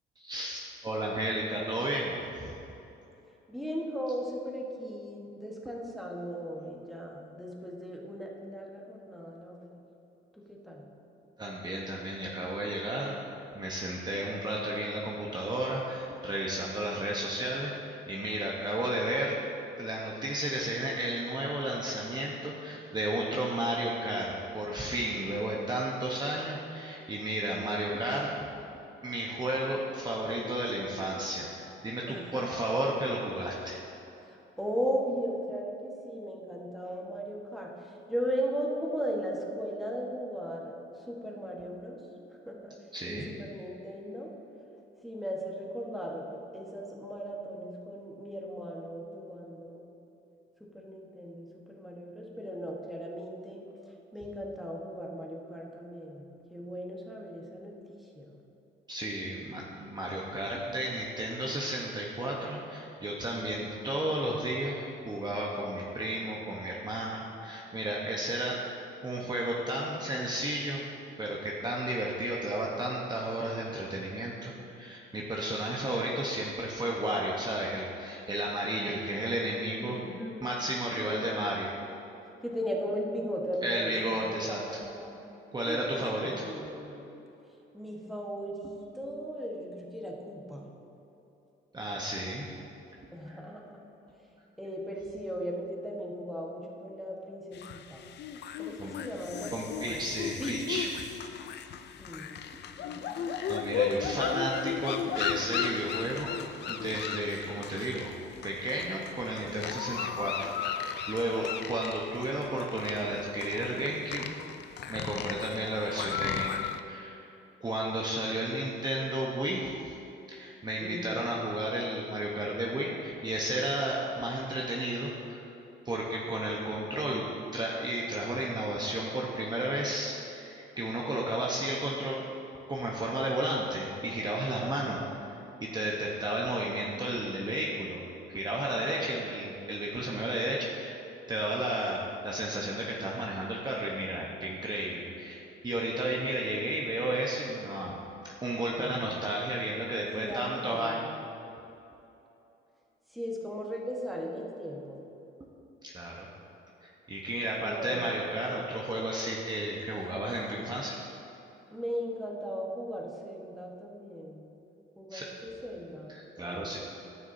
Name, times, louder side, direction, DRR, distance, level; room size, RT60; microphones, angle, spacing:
voice 1, 0.2-2.6 11.4-13.2 13.5-19.3 19.8-28.4 29.0-33.8 42.9-43.3 58.9-70.8 71.2-80.0 80.4-81.7 83.6-84.6 85.5-86.5 91.7-92.4 93.3-93.4 98.8-98.9 99.5-100.9 103.5-106.3 106.7-108.1 108.4-114.3 114.9-117.2 117.6-119.9 120.3-125.4 125.8-127.2 127.5-132.2 132.7-138.0 138.3-141.0 141.3-148.0 148.4-151.1 155.8-156.3 156.8-161.0 165.1-165.3 166.1-166.8, right 1 dB, 20° right, -3 dB, 1.0 m, -33 dB
voice 2, 3.5-9.7 10.3-10.9 27.6-28.0 28.5-28.6 32.1-32.6 34.6-40.7 41.0-42.0 42.5-42.8 43.1-44.3 45.0-49.8 50.6-53.7 54.1-58.4 79.8-80.5 81.0-81.1 82.4-85.3 85.6-87.1 87.7-90.6 93.1-93.8 94.6-98.0 98.6-100.6 102.0-102.5 102.8-103.3 104.0-104.3 120.8-121.3 134.6-135.0 148.8-149.2 150.2-151.2 153.1-155.0 157.6-158.1 159.9-160.1 160.5-160.6 161.7-164.5 165.0-166.8, equal, ahead, -2 dB, 1.3 m, -37 dB
sound 1, 97.5-116.8, left 8 dB, 60° left, 0.4 m, -36 dB
13.5 x 6.1 x 2.7 m, 3.0 s
cardioid pair, 90°, 20 cm